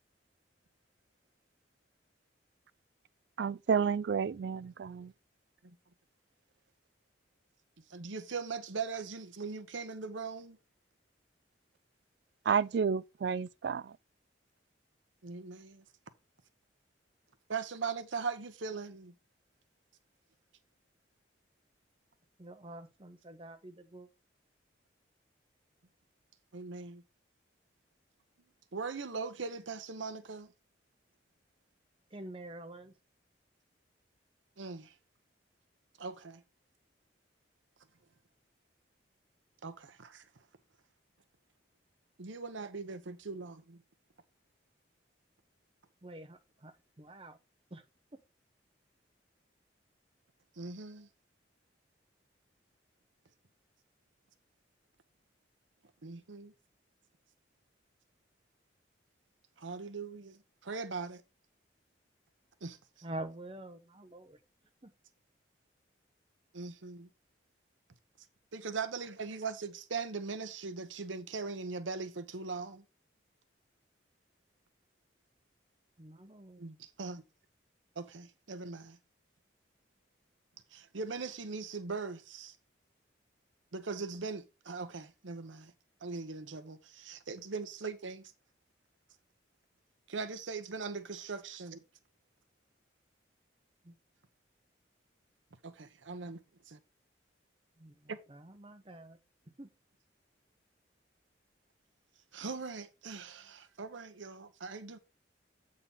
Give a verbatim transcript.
I'm feeling great, man of God. And do you feel much better as you when you came in the room? I do. Praise God. Amen. Pastor Monica, how you feeling? You're awesome. To God be the glory. Amen. Where are you located, Pastor Monica? In Maryland. Mm. Okay. Okay. You will not be there for too long. Wait, huh, huh, wow. Mm-hmm. Mm-hmm. Hallelujah. Pray about it. I will, my Lord. Mm-hmm. Because I believe that he wants to expand the ministry that you've been carrying in your belly for too long. My Lord. Uh, okay, never mind. Your ministry needs to birth because it's been, okay, never mind. I'm going to get in trouble. It's been sleeping. Can I just say it's been under construction? Okay, I'm not. Oh my God. All right. All right, y'all. I do.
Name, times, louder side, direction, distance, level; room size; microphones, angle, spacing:
voice 1, 3.4-5.1 12.5-13.9, right 6 dB, 65° right, 0.3 m, -31 dB
voice 2, 7.9-10.6 15.2-15.8 17.5-19.1 26.5-27.0 28.7-30.5 34.6-34.9 36.0-36.4 39.6-40.2 42.2-43.8 50.6-51.1 56.0-56.5 59.6-61.2 62.6-62.8 66.5-67.1 68.5-72.8 76.6-77.2 78.0-79.0 80.7-82.5 83.7-85.7 86.0-88.3 90.1-91.8 95.6-96.8 98.1-98.2 102.3-105.0, right 4 dB, 90° right, 0.9 m, -40 dB
voice 3, 22.4-24.1 32.1-32.9 46.0-47.4 47.7-47.8 63.0-64.4 64.8-64.9 76.0-76.6 93.8-94.0 97.8-99.2 99.6-99.7, right 1 dB, 30° right, 0.9 m, -46 dB
8.3 x 3.8 x 5.5 m
head